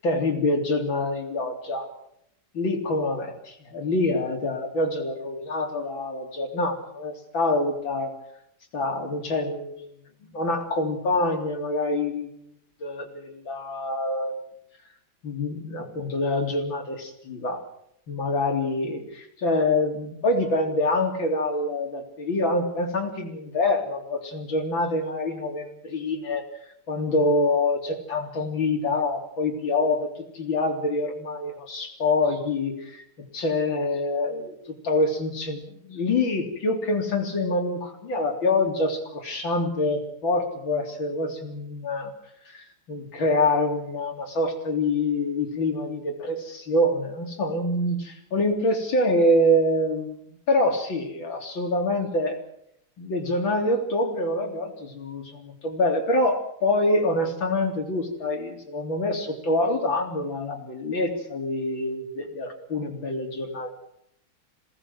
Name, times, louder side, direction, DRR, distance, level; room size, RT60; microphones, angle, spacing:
voice 1, 0.0-1.9 2.5-8.1 8.7-9.9 10.2-12.3 12.8-14.3 15.2-17.6 18.1-26.5 26.9-33.0 33.3-34.5 34.8-42.1 42.5-50.2 50.5-52.4 53.0-63.7, left 2 dB, 65° left, 4 dB, 4.2 m, -26 dB
28.5 x 18.5 x 6.2 m, 0.74 s
omnidirectional pair, 2.3 m